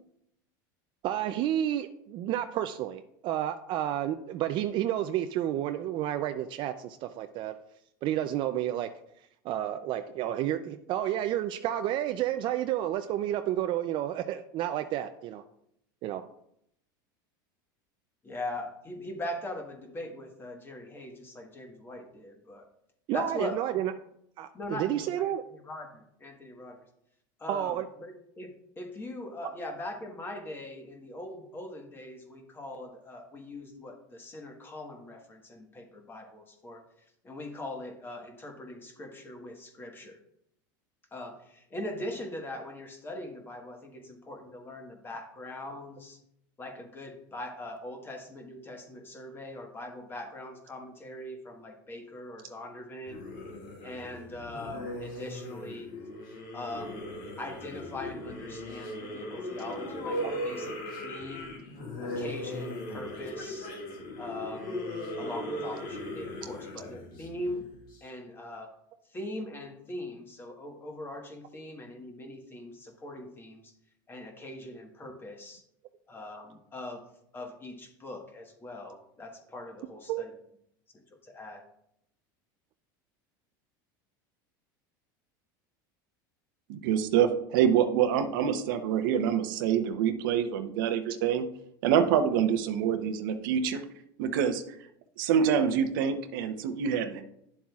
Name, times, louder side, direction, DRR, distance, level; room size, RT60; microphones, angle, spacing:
voice 1, 1.0-7.5 8.0-8.9 9.4-15.4 16.0-16.3 23.1-23.9 24.4-24.5 24.8-25.4 27.5-27.9 60.2-60.3 80.1-80.2 93.0-93.1 93.6-93.7, right 12 dB, 45° right, 9 dB, 0.4 m, -30 dB
voice 2, 18.2-22.6 23.1-23.8 24.5-26.8 27.4-36.8 37.2-40.2 41.1-46.2 46.6-53.2 53.8-55.9 56.5-57.1 57.4-61.6 62.0-63.7 64.2-64.8 65.2-67.7 68.0-68.7 69.1-73.7 74.1-75.6 76.1-77.0 77.3-80.3 80.9-81.6, left 1 dB, 20° left, 3 dB, 1.4 m, -41 dB
sound 1, 53.1-68.0, left 1 dB, 70° left, 2.9 m, -38 dB
voice 3, 86.7-91.4 91.8-93.8 94.2-94.6 95.2-97.2, right 8 dB, 75° right, 8 dB, 0.8 m, -26 dB
10.0 x 7.3 x 2.4 m, 0.75 s
supercardioid pair, 120°, 11 cm